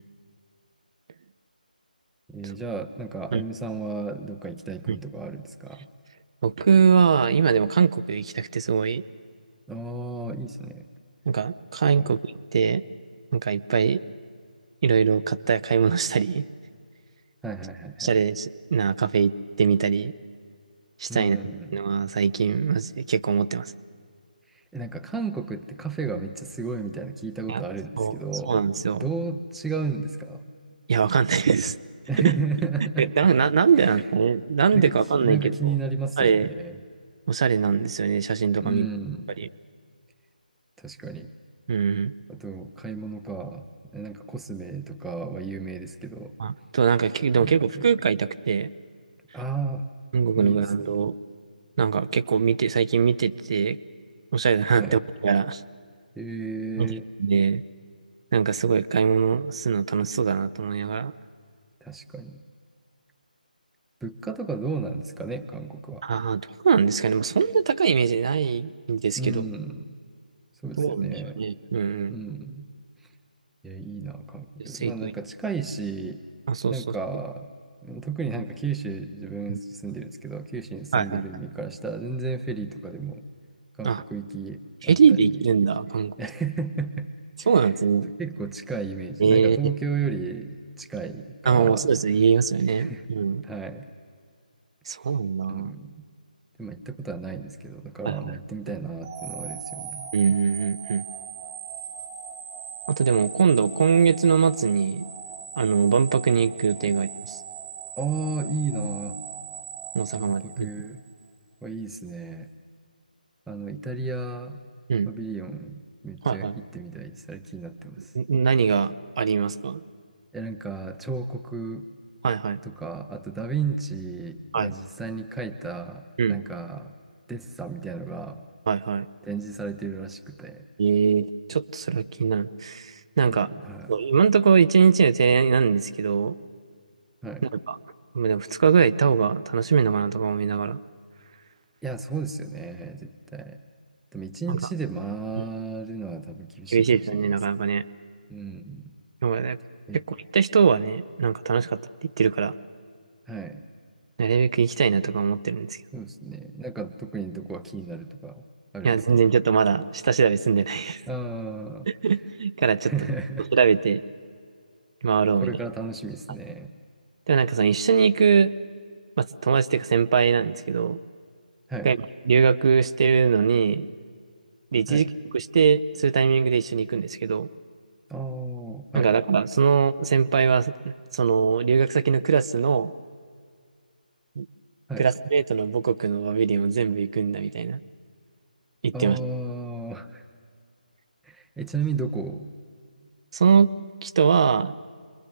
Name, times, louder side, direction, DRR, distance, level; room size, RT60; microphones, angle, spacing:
voice 1, 2.3-5.9 9.7-10.9 12.0-12.2 17.4-18.1 21.1-21.8 24.7-28.6 28.9-30.4 32.1-33.3 33.8-33.9 34.7-36.8 38.6-39.3 40.8-41.3 42.3-43.6 43.9-46.3 47.4-47.9 49.3-49.9 50.3-51.0 54.7-55.0 56.2-57.1 61.8-62.4 64.0-66.0 69.2-70.0 70.6-71.4 72.1-72.7 73.6-76.2 76.7-77.5 77.8-83.3 83.8-85.2 86.2-87.1 88.2-91.9 92.8-93.1 93.4-93.9 95.5-96.0 96.6-100.1 106.8-106.9 108.0-109.2 110.2-111.0 111.6-112.5 113.5-114.6 115.0-118.1 120.3-121.9 122.6-126.0 126.3-126.9 127.3-128.4 129.2-130.7 133.3-134.0 137.2-137.5 141.8-143.6 144.1-147.0 148.3-148.9 149.9-150.0 153.3-153.6 155.9-158.4 158.7-159.0 161.1-161.9 162.8-163.5 165.4-166.7 171.7-172.0 174.9-175.1 178.1-179.1 184.9-185.1 188.9-190.3 191.2-192.5, right 4 dB, 5° right, 6 dB, 0.8 m, -33 dB
voice 2, 6.4-9.0 11.3-12.2 12.5-12.8 13.3-14.0 14.8-16.4 18.0-20.1 21.0-23.7 27.5-27.6 28.0-28.2 28.5-29.1 30.9-31.7 32.2-32.3 33.0-35.6 36.2-36.5 37.3-38.9 39.4-39.5 41.7-42.1 46.4-48.7 50.1-51.2 51.8-53.8 54.3-55.6 56.8-56.9 57.2-57.6 58.3-61.1 66.0-69.5 70.8-72.1 74.6-75.1 76.5-77.0 79.5-79.6 80.9-81.3 83.8-84.0 84.8-86.2 87.5-88.1 89.2-89.6 91.5-93.4 94.9-95.7 98.0-98.2 100.1-101.1 102.9-105.0 105.6-107.4 109.9-110.7 114.9-115.1 116.2-116.6 118.1-119.8 122.2-122.6 124.5-124.7 126.2-126.4 128.7-129.1 130.8-133.5 133.9-136.3 137.7-137.8 138.1-140.8 144.5-144.6 145.4-145.5 146.7-147.8 149.2-149.6 149.9-152.5 154.2-155.8 158.8-161.0 162.0-162.9 163.5-164.0 165.0-165.6 167.3-168.5 169.2-171.0 171.8-172.0 172.3-173.9 174.7-175.1 175.3-177.5 178.9-182.9 184.4-184.5 185.0-187.8 188.8-189.2 193.3-193.7 194.0-194.7, right 6 dB, 40° right, 15 dB, 0.7 m, -22 dB
sound 1, 99.0-111.2, right 7 dB, 20° right, 1.2 m, -39 dB
27.5 x 22.5 x 9.7 m, 2.1 s
figure-of-eight pair, 150°, 5 cm